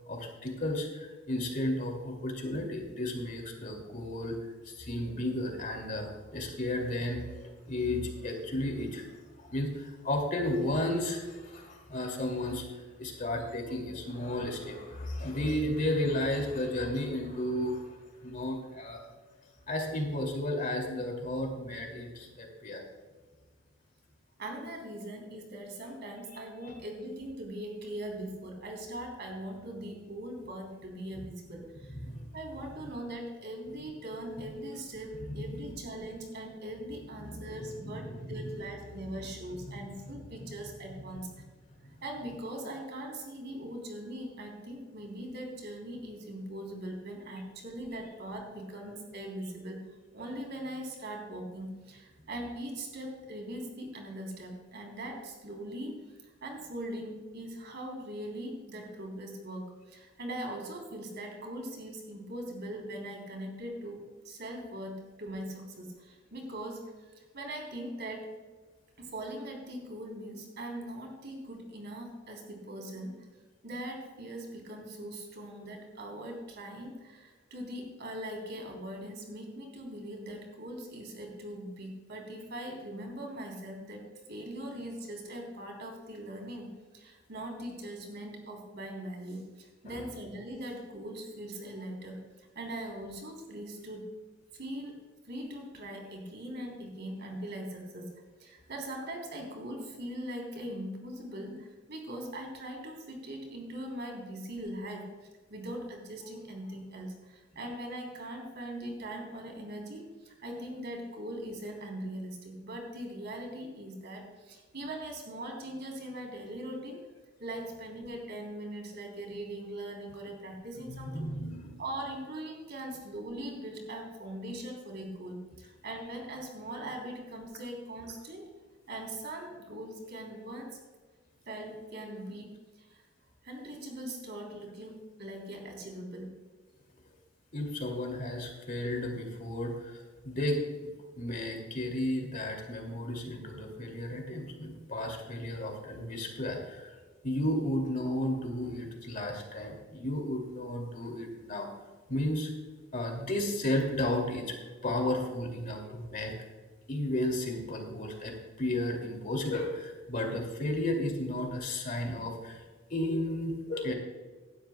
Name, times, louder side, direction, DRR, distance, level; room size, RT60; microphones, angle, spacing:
voice 1, 0.1-4.4 4.6-9.1 9.4-19.0 19.7-22.8 26.6-26.7 31.1-31.3 31.9-32.3 35.2-35.7 37.2-37.7 38.0-39.3 39.6-39.7 41.8-42.0 89.8-90.0 120.9-121.8 137.5-140.9 141.2-147.0 147.2-151.7 152.1-152.5 152.9-154.6 154.8-156.3 156.9-162.6 162.9-163.9, left 1 dB, 45° left, 2 dB, 2.5 m, -33 dB
voice 2, 24.4-32.0 32.3-41.3 42.0-49.8 50.1-56.1 56.4-68.4 69.0-73.3 73.6-84.0 84.3-94.1 94.5-105.1 105.5-117.0 117.4-121.3 121.8-128.5 128.9-130.8 131.5-133.0 133.4-136.3, right 1 dB, 60° right, 1 dB, 3.5 m, -41 dB
16.5 x 12.0 x 2.3 m, 1.4 s
head